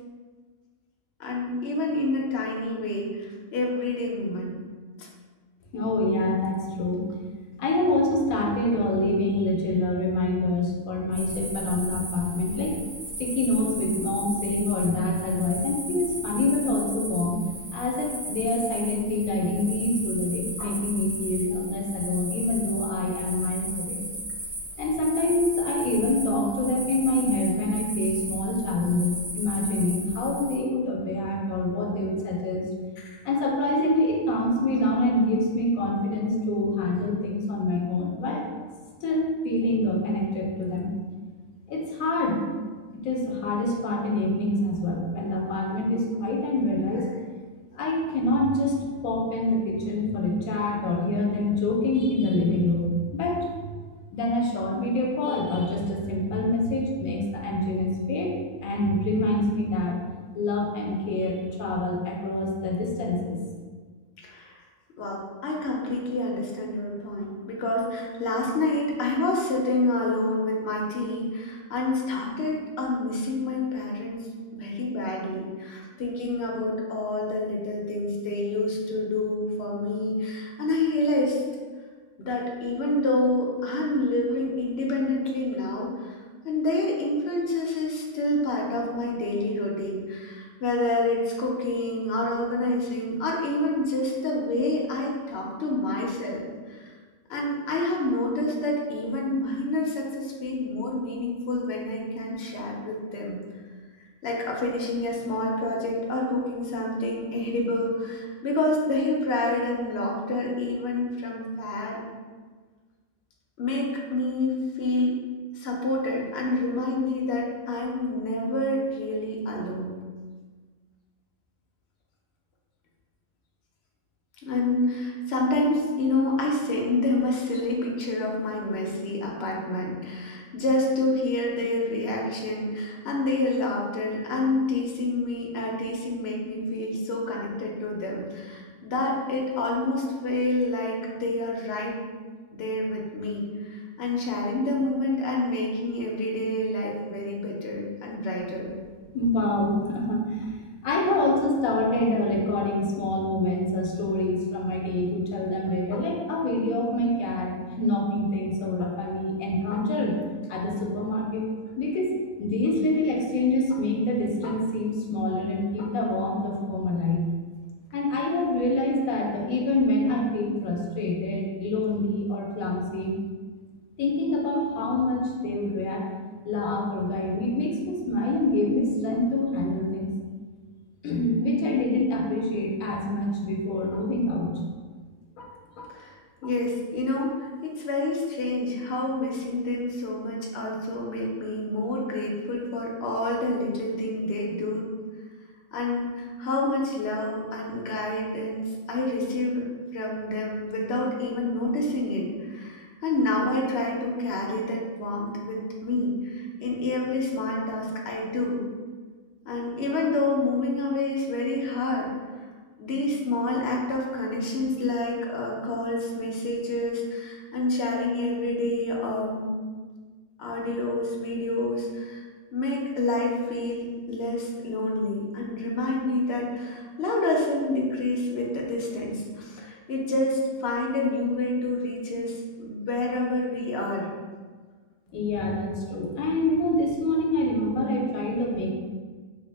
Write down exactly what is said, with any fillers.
and even in a tiny way, everyday moment. Oh, yeah, that's true. I have also started uh, leaving little uh, reminders for myself around the apartment, like sticky notes with mom saying or dad's advice. And it feels funny but also warm, as if they are silently guiding me through the day, making me feel uh, less alone, even though I am miles away. And sometimes I even talk to them in my head when I face small challenges, imagining how they would react or what they would suggest. And surprisingly, it calms me down and gives me confidence to handle things on my own while still feeling uh, connected to them. It's hard. It is the hardest part in evenings as well, when the apartment is quiet and realize I cannot just pop in the kitchen for a chat or hear them joking in the living room. But then a short video call or just a simple message makes the emptiness fade and reminds me that love and care travel across the distances. Wow, I completely understand your point because last night I was sitting alone with my tea and started uh, missing my parents very badly, thinking about all the little things they used to do for me, and I realized that even though I'm living independently now, and their influences is still part of my daily routine, whether it's cooking or organizing or even just the way I talk to myself. And I have noticed that even minor success feel more meaningful when I can share with them, like uh, finishing a small project or cooking something edible, because their pride and laughter, even from far, make me feel supported and remind me that I'm never really alone. And sometimes, you know, I send them a silly picture of my messy apartment just to hear their reaction and their laughter and teasing me. Uh, teasing make me feel so connected to them that it almost feel like they are right there with me and sharing the moment and making everyday life very better and brighter. Wow. I have also started uh, recording small moments or stories from my day to tell them later, like a video of my cat knocking things over a funny encounter at the supermarket. Because these little exchanges make the distance seem smaller and keep the warmth of home alive. And I have realized that even when I feel frustrated, lonely, or clumsy, thinking about how much they would react, laugh, or guide me makes me smile and give me strength to handle things, which I didn't appreciate as much before moving out. Yes, you know, it's very strange how missing them so much also make me more grateful for all the little things they do and how much love and guidance I received from them without even noticing it. And now I try to carry that warmth with me in every small task I do. And even though moving away is very hard, these small act of connections like uh, calls, messages, and sharing everyday um, audios, videos make life feel less lonely and remind me that love doesn't decrease with the distance. It just find a new way to reach us wherever we are. Yeah, that's true. And you know, this morning I remember I tried to make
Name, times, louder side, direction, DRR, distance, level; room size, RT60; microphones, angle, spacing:
voice 1, 1.2-4.6 5.0-5.1 64.2-64.6 65.0-81.4 82.2-86.2 86.4-96.9 97.3-103.4 104.2-112.0 113.6-115.1 115.6-119.9 124.4-142.0 142.5-148.7 185.9-186.2 186.4-194.9 195.7-199.7 199.9-208.6 209.5-212.1 212.8-219.6 220.4-222.2 222.5-234.1, left 2 dB, 60° left, -1 dB, 0.8 m, -28 dB
voice 2, 5.7-7.0 7.6-12.7 13.2-17.4 17.7-24.0 24.8-32.6 33.0-38.4 39.0-40.9 41.7-42.4 43.0-47.1 47.7-53.5 54.1-58.3 58.6-60.0 60.3-63.4 149.1-150.5 150.8-157.5 157.8-160.2 160.5-161.5 161.8-162.1 162.4-167.2 167.9-173.1 174.0-176.0 176.4-180.1 181.0-184.6 185.4-185.5 185.8-185.9 186.4-186.5 235.1-238.7, left 2 dB, 90° left, 0 dB, 1.1 m, -26 dB
sound 1, 11.1-30.6, right 1 dB, 50° right, 1.0 m, -36 dB
3.1 x 2.8 x 3.4 m, 1.4 s
omnidirectional pair, 1.4 m